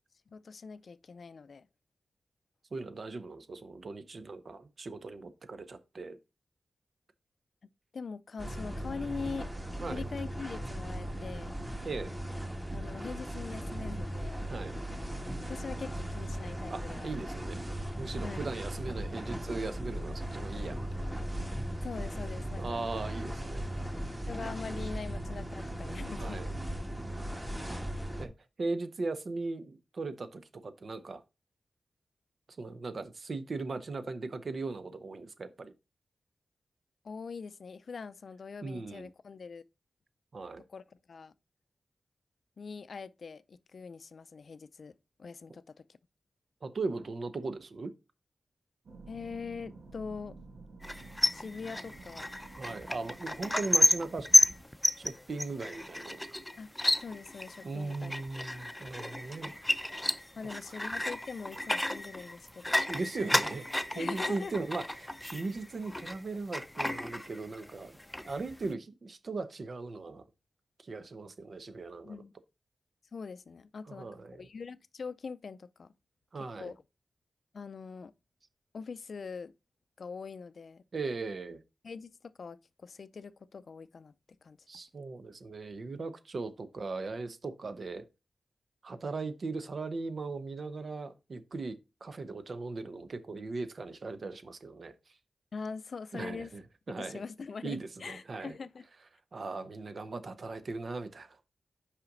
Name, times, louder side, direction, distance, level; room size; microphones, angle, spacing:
voice 1, 0.3-1.7 7.9-9.5 9.9-11.5 12.7-14.5 15.4-17.2 18.2-18.5 21.8-22.8 24.3-26.8 37.0-39.6 40.7-40.8 41.1-41.3 42.6-44.9 45.2-46.0 49.1-50.4 51.3-52.3 56.6-56.7 57.0-58.1 59.5-59.6 60.4-62.8 64.0-64.6 72.0-72.3 73.1-75.9 76.4-76.8 77.5-78.1 78.7-79.5 80.0-80.8 81.8-84.1 84.4-84.6 95.5-96.5 97.0-98.8, left 5 dB, 70° left, 0.4 m, -43 dB
voice 2, 2.7-6.2 9.8-10.0 11.8-12.1 14.5-14.8 16.7-17.6 18.0-21.1 22.6-23.6 26.2-26.5 28.2-28.3 28.6-31.2 32.6-35.7 38.6-39.1 40.3-40.6 46.6-47.9 52.6-54.3 55.0-56.4 57.6-59.5 60.7-60.8 62.9-68.0 68.2-70.2 70.8-72.2 73.9-74.5 76.3-76.7 80.9-81.6 84.7-88.0 88.8-94.9 96.1-96.6 96.9-97.2 97.6-98.5 99.3-101.4, right 3 dB, 65° right, 0.8 m, -38 dB
sound 1, 8.4-28.3, right 1 dB, 15° right, 1.7 m, -37 dB
sound 2, 48.9-54.7, right 3 dB, 85° right, 1.2 m, -51 dB
sound 3, 50.8-66.2 66.5-67.7 68.0-68.7, left 1 dB, 10° left, 0.6 m, -31 dB
5.7 x 5.0 x 3.8 m
cardioid pair, 60°, 0 cm